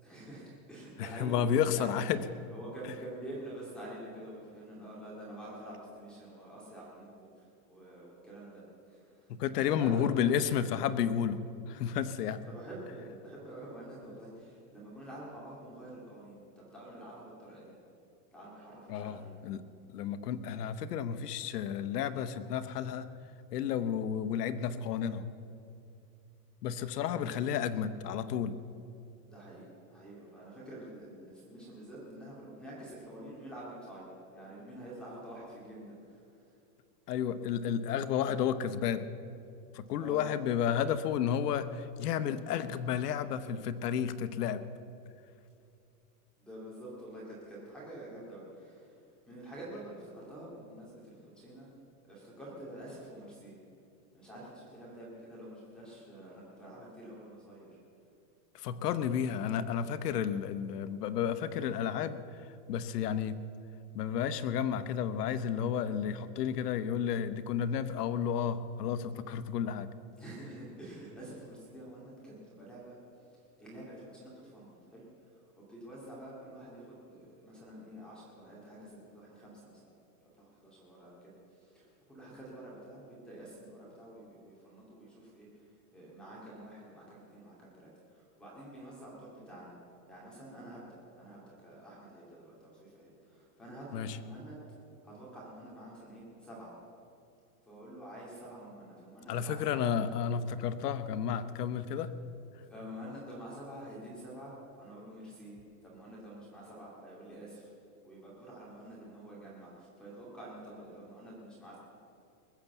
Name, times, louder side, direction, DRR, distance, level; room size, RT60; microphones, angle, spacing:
voice 1, 0.0-2.0 2.5-10.3 12.4-17.7 18.3-19.3 27.1-27.5 29.3-36.5 40.0-40.2 46.4-49.0 49.3-51.7 52.1-53.6 54.1-57.7 70.2-73.0 73.6-75.4 75.7-79.9 80.2-89.7 90.1-94.6 95.0-96.7 97.6-100.2 102.7-104.5 104.8-105.6 105.8-107.7 108.0-111.8, right 1 dB, ahead, -7 dB, 2.3 m, -48 dB
voice 2, 1.0-2.2 9.3-11.4 11.7-12.4 18.9-19.6 19.9-23.1 23.5-25.3 26.6-28.5 37.1-39.1 39.7-44.6 58.5-62.2 62.7-63.4 63.9-69.9 93.9-94.2 99.3-102.1, left 8 dB, 85° left, 12 dB, 1.1 m, -32 dB
20.5 x 7.4 x 8.0 m, 2.5 s
supercardioid pair, 175°, 46 cm